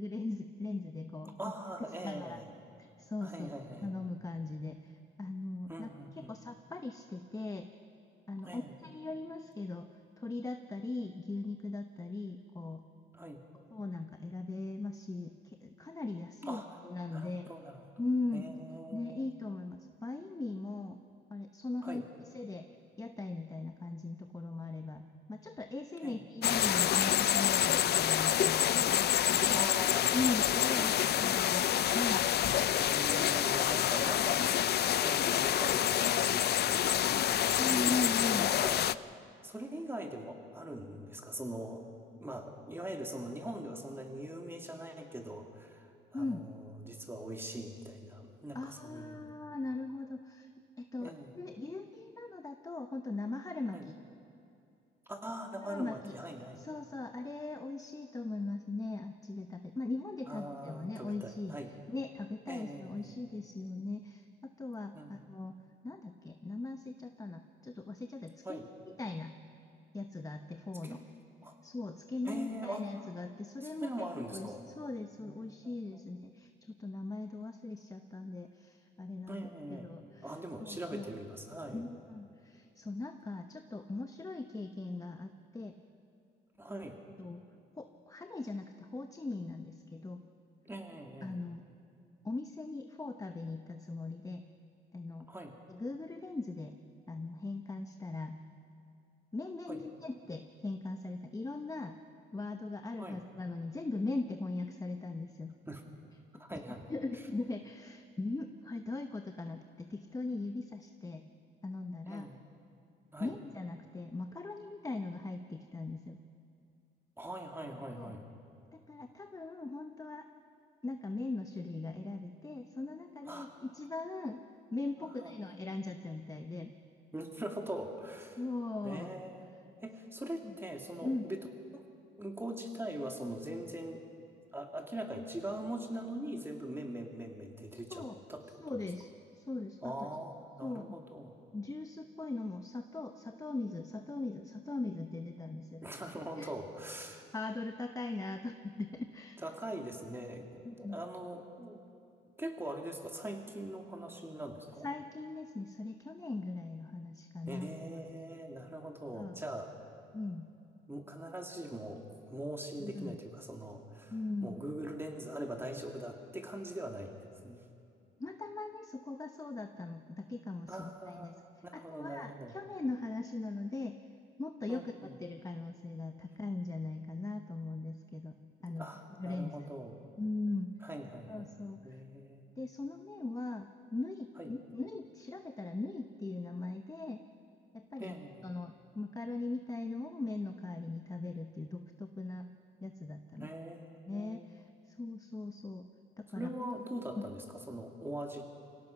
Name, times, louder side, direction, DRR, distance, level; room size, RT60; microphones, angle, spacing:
voice 1, 0.0-1.5 2.0-2.4 2.8-7.7 8.3-9.9 10.2-12.8 13.7-17.5 18.0-18.5 18.9-21.0 21.3-22.1 22.3-22.7 23.0-25.0 25.3-29.7 30.1-32.2 37.6-38.5 46.1-46.4 48.5-50.5 50.8-54.0 55.7-56.1 56.6-61.5 61.9-65.6 65.8-69.4 69.9-71.0 71.6-74.0 74.3-80.4 80.6-81.1 81.7-85.7 87.2-87.4 87.8-90.2 91.2-91.6 92.2-94.4 94.9-95.3 95.7-96.8 97.1-98.4 99.3-102.0 102.3-105.5 106.5-106.6 106.9-111.2 111.6-112.3 113.2-116.2 118.0-118.1 118.9-120.3 120.8-124.4 124.7-126.7 128.4-129.1 130.4-130.6 131.0-131.3 137.9-138.2 138.6-140.1 140.6-141.0 141.5-146.0 146.4-146.5 147.3-149.4 150.6-151.0 154.8-158.1 159.1-159.4 160.1-160.5 162.8-163.2 164.1-164.6 168.2-171.4 171.7-173.9 174.4-178.4 178.6-178.8 179.2-179.7 180.2-180.7 181.3-182.0 182.6-187.2 187.7-188.2 188.4-192.5 192.8-193.5 194.1-195.9 196.2-196.5 196.8-196.9 197.1-197.3, left 3 dB, 15° left, 6 dB, 0.9 m, -40 dB
voice 2, 1.4-2.4 3.2-3.9 5.7-6.4 8.4-8.7 13.1-13.4 16.5-16.7 17.1-17.8 18.3-19.2 21.8-22.0 26.0-26.2 29.5-30.2 30.8-31.3 32.8-37.5 38.4-38.9 39.4-41.8 42.2-49.3 51.0-51.4 53.7-53.9 55.1-56.6 60.3-61.7 62.5-63.2 64.9-65.2 68.4-68.7 70.8-71.0 71.4-71.5 72.2-72.8 73.6-74.6 75.2-76.0 79.3-79.9 80.2-81.8 86.6-87.0 90.7-91.4 95.3-95.5 99.7-99.8 103.0-103.2 105.7-105.8 106.4-106.8 112.1-112.4 113.1-113.3 117.2-118.3 123.3-123.5 125.0-125.5 127.1-128.4 128.8-129.5 129.8-131.4 131.7-131.8 132.2-134.0 134.5-138.4 139.8-141.3 145.8-147.2 149.4-151.8 152.4-154.9 157.5-159.7 160.9-164.1 164.4-167.1 167.4-167.6 170.7-172.5 174.7-175.1 178.8-180.1 180.8-181.5 181.8-182.5 184.4-184.5 188.0-188.6 193.4-194.5 196.3-198.4, right 1 dB, 10° right, 2 dB, 2.6 m, -42 dB
sound 1, 26.4-38.9, left 11 dB, 55° left, 0.5 m, -28 dB
25.5 x 17.5 x 5.9 m, 2.5 s
cardioid pair, 90°, 20 cm